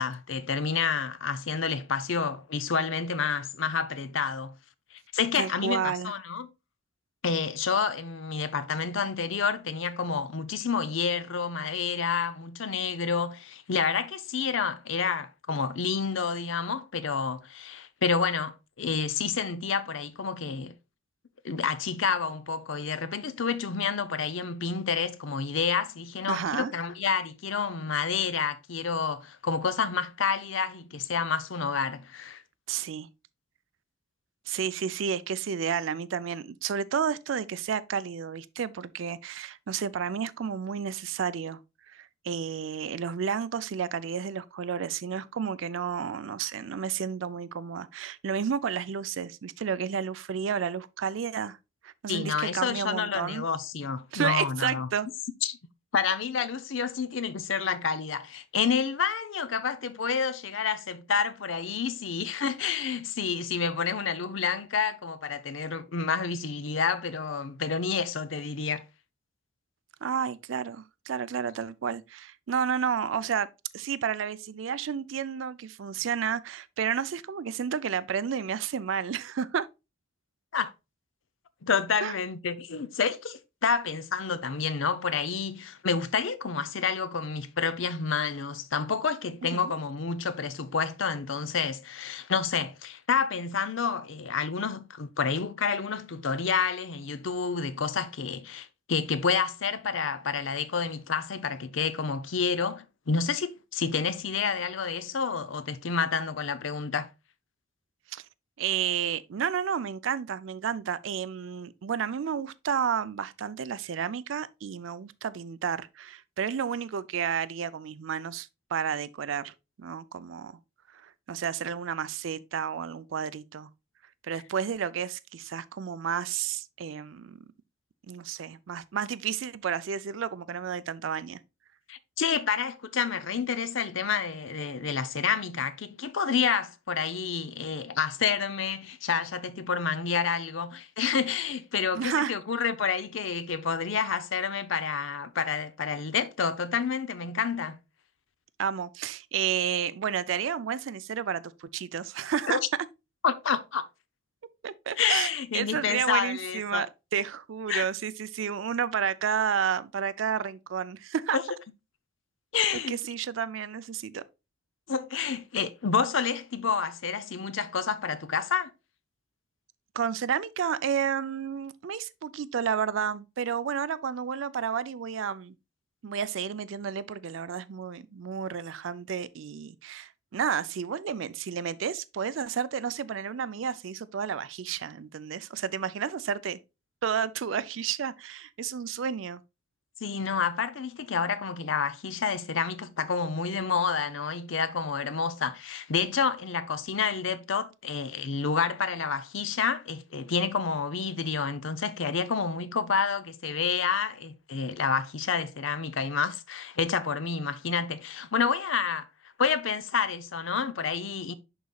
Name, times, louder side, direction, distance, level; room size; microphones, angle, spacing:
voice 1, 0.0-4.6 4.9-6.5 7.2-20.7 21.4-32.4 52.1-54.9 55.4-55.6 55.9-68.8 80.5-80.7 81.6-107.1 131.9-147.8 152.5-152.6 153.2-153.9 155.0-156.8 157.7-157.9 161.3-161.4 162.5-163.0 164.9-168.7 190.0-209.1 209.4-211.3, left 6 dB, 90° left, 0.6 m, -29 dB
voice 2, 5.3-6.1 26.3-26.7 32.7-33.1 34.5-41.6 41.9-51.6 51.8-53.5 54.1-55.1 70.0-73.5 73.7-79.7 82.0-82.1 89.5-89.7 108.1-108.2 108.6-120.5 121.0-123.7 124.3-127.5 128.1-131.4 141.9-142.3 148.6-152.6 154.6-156.9 157.1-161.4 162.9-164.2 169.9-175.5 176.0-186.6 187.0-189.4, right 7 dB, 85° right, 0.4 m, -31 dB
11.5 x 4.0 x 2.3 m
head